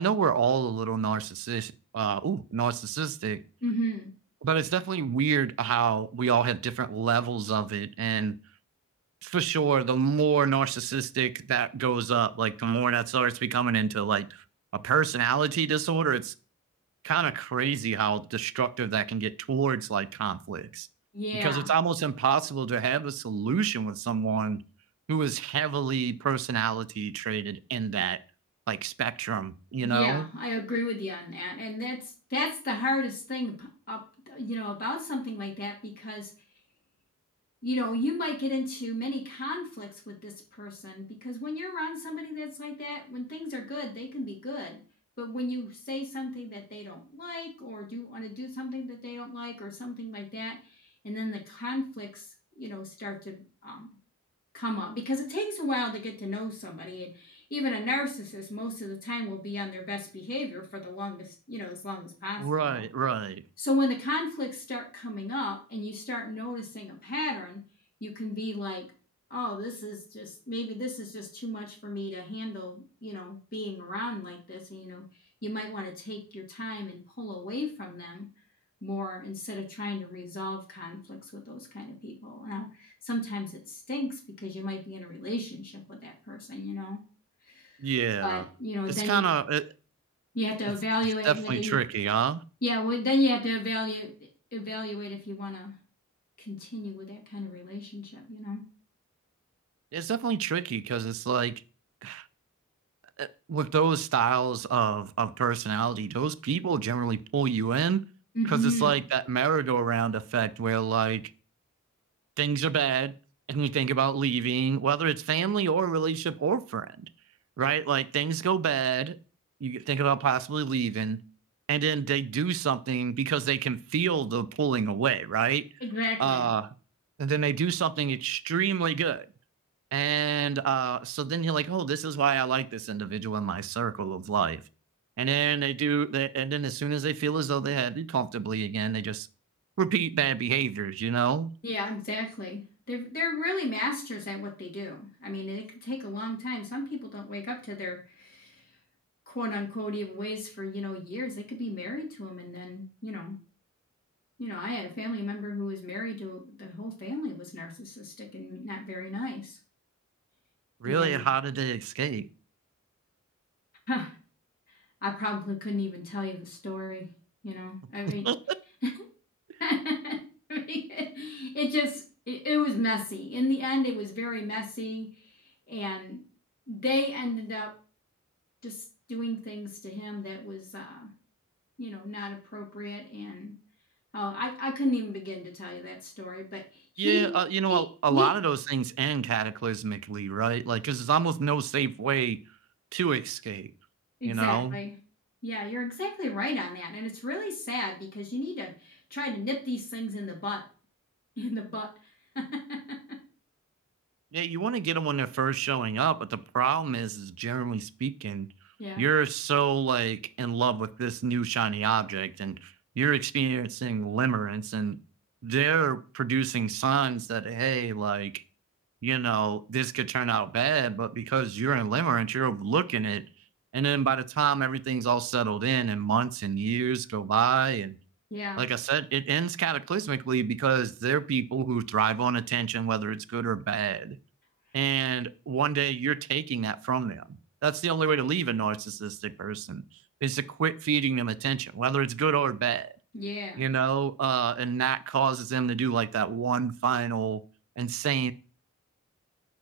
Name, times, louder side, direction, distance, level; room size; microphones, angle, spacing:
voice 1, 0.0-3.4 4.4-8.3 9.2-14.4 14.7-16.3 17.0-20.9 21.4-24.6 25.1-28.2 28.7-30.3 62.4-63.4 87.8-88.4 88.9-89.6 91.2-92.4 99.9-101.5 102.0-102.2 103.2-108.0 108.5-111.2 112.4-113.1 113.5-117.1 117.6-119.2 119.6-121.2 121.7-125.7 126.2-126.7 127.2-129.3 129.9-134.6 135.2-139.3 139.8-141.5 160.8-162.3 168.0-168.6 187.0-192.4 192.9-193.7 194.3-194.8 204.3-208.5 209.0-215.0 215.4-218.4 219.0-223.2 223.7-228.0 228.6-234.2 234.7-237.2 237.6-239.8 240.2-242.9 243.6-247.4 247.8-248.3, right 7 dB, 70° right, 0.4 m, -27 dB
voice 2, 3.6-4.1 21.1-21.7 29.8-34.0 34.3-36.3 37.6-44.8 45.2-50.6 51.0-52.2 52.5-53.9 54.5-62.8 63.6-67.6 68.0-68.9 69.3-75.0 75.4-78.3 78.8-87.0 87.5-87.8 88.2-89.2 90.3-91.8 92.6-94.1 94.5-95.7 96.5-98.6 108.3-109.0 125.8-126.5 141.6-148.6 149.3-153.4 154.4-159.6 160.8-161.3 163.9-164.1 165.0-167.1 167.4-168.3 168.8-169.1 169.6-170.2 170.5-175.1 175.7-176.2 176.7-177.7 178.6-178.8 179.1-181.1 181.8-183.5 184.1-187.3 187.7-187.8 188.1-188.3 194.2-194.9 195.4-200.6 201.4-201.9 202.3-203.0 208.8-209.0 228.3-228.6 243.1-243.7, left 1 dB, 45° left, 2.3 m, -33 dB
5.2 x 4.4 x 6.0 m
head